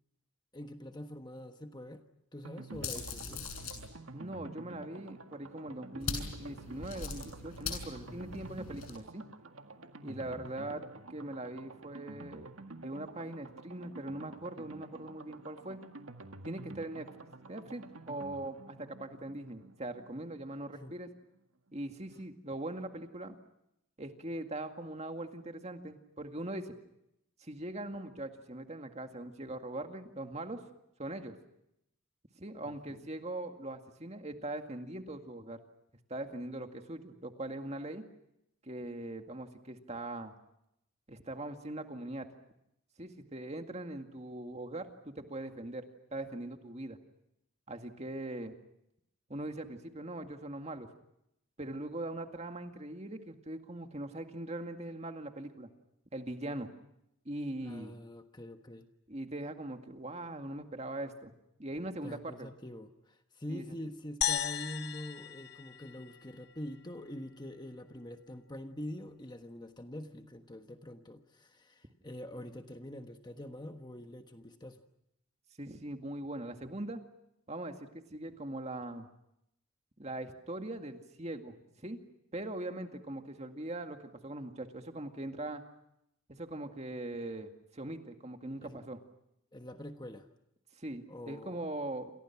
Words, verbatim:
¿En qué plataforma se puede ver? ¿Tú sabes o la viste en cine? No, yo me la vi por ahí como en dos mil diecinueve, dos mil dieciocho, no me acuerdo. Tiene tiempo esa película, ¿sí? Y la verdad que me la vi fue en una página de streaming, pero no me acuerdo, no me acuerdo muy bien cuál fue. Tiene que estar en Netflix, Netflix o hasta capaz que está en Disney. O sea, recomiendo, llama No Respires. Y sí, sí, lo bueno de la película es que da como una vuelta interesante, porque uno dice, si llegan unos muchachos y se meten en la casa de un ciego a robarle, los malos son ellos. Sí, aunque el ciego lo asesine, está defendiendo su hogar, está defendiendo lo que es suyo, lo cual es una ley que, vamos a decir, que está, está, vamos a decir, en una comunidad. Sí, si te entran en tu hogar, tú te puedes defender, está defendiendo tu vida. Así que uno dice al principio, no, ellos son los malos, pero luego da una trama increíble que usted como que no sabe quién realmente es el malo en la película, el villano. Y, Ah, ok, ok. y te deja como que, wow, no me esperaba esto. Y hay una Te segunda da parte. pensativo. Sí, Sí, sí, sí, sí estaba viendo, eh, como que lo busqué rapidito y vi que eh, la primera está en Prime Video y la segunda está en Netflix. Entonces de pronto, eh, ahorita terminando esta llamada, voy y le echo un vistazo. sí, sí, muy bueno. La segunda, vamos a decir que sigue como la, la historia del ciego, ¿sí? Pero obviamente como que se olvida lo que pasó con los muchachos. Eso como que entra, eso como que se omite, como que nunca Es, pasó. es la precuela. Sí, es O... como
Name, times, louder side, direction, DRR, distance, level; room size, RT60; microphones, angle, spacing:
voice 1, 0.5-2.0 2.3-3.6 10.0-10.5 20.8-20.9 32.7-33.0 57.6-58.9 62.0-74.8 88.6-88.8 89.5-90.3 91.1-91.7, left 1 dB, 20° left, 6 dB, 1.3 m, -45 dB
sound 1, 2.4-21.1 21.3-21.4 21.7-21.8, right 2 dB, 70° right, 1.9 m, -50 dB
sound 2, 2.7-3.9 6.0-9.0, left 4 dB, 75° left, 7.3 m, -40 dB
voice 2, 4.1-9.3 10.0-10.8 11.1-12.5 12.8-15.8 16.4-17.1 17.5-21.1 21.7-23.4 24.0-26.8 27.4-30.6 31.0-31.4 32.4-35.6 36.1-38.1 38.6-40.3 41.1-42.3 43.0-45.9 46.1-47.0 47.7-48.5 49.3-50.9 51.6-55.7 56.1-56.7 57.3-57.9 59.1-61.3 61.6-62.5 63.5-63.7 75.6-77.0 77.5-79.1 80.0-81.6 81.8-82.0 82.3-85.6 86.3-89.0 90.8-92.1, right 1 dB, 30° right, 5 dB, 2.1 m, -41 dB
sound 3, 64.2-66.6, left 9 dB, 50° left, 1.1 m, -36 dB
29.0 x 27.5 x 6.0 m, 0.81 s
head